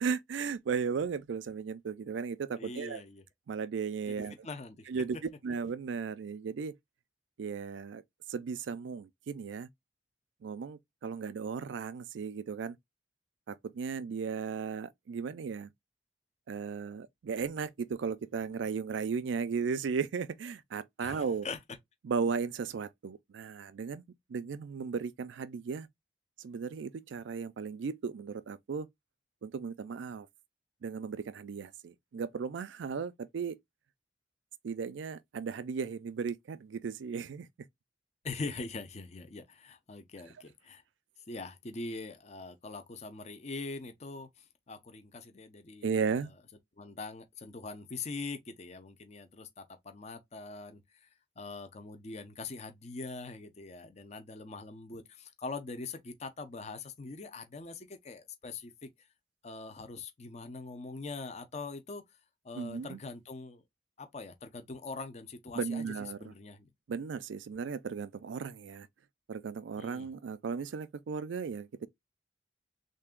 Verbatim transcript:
Bahaya banget kalau sampai nyentuh gitu kan, itu takutnya Iya iya. malah dianya Jadi yang fitnah nanti. jadi fitnah, bener. Ya jadi, ya sebisa mungkin ya, ngomong kalau nggak ada orang sih gitu kan. Takutnya dia gimana ya, eee, nggak enak gitu kalau kita ngerayu-ngerayunya gitu sih. Atau bawain sesuatu. Nah, dengan dengan memberikan hadiah, sebenarnya itu cara yang paling jitu menurut aku untuk meminta maaf, dengan memberikan hadiah sih. Nggak perlu mahal, tapi setidaknya ada hadiah yang diberikan gitu sih. Iya iya iya iya iya. Oke oke. Iya, jadi, eee, kalau aku summary-in itu, aku ringkas gitu ya dari, Iya, eee, sentuhan tang sentuhan fisik gitu ya mungkin ya, terus tatapan mata, eee, kemudian kasih hadiah gitu ya, dan nada lemah lembut. Kalau dari segi tata bahasa sendiri ada nggak sih Kak, kayak spesifik, eee, harus gimana ngomongnya atau itu, eee, mhm, tergantung apa ya, tergantung orang dan situasi aja sih bener. sebenarnya? Bener sih, sebenarnya tergantung orang ya. Tergantung orang, Mhm. eee, kalau misalnya ke keluarga ya kita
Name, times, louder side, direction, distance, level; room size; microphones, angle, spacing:
voice 1, 0.0-3.0 3.5-4.5 4.9-5.2 5.4-6.7 7.4-8.0 8.3-9.7 10.4-12.8 13.5-15.7 16.5-21.5 22.0-24.0 24.3-25.9 26.4-28.9 29.4-30.3 30.8-33.6 34.6-37.5 45.8-46.3 62.6-63.0 65.5-66.3 66.9-68.9 69.3-71.9, right 5 dB, 80° right, 0.4 m, -36 dB
voice 2, 2.6-3.2 4.1-4.2 4.4-4.9 21.0-21.6 38.2-40.8 41.3-44.3 44.7-45.9 46.8-50.8 51.4-58.9 59.4-62.0 62.4-63.6 64.0-66.7 69.8-70.1, left 3 dB, 35° left, 0.6 m, -42 dB
3.3 x 2.6 x 3.6 m
head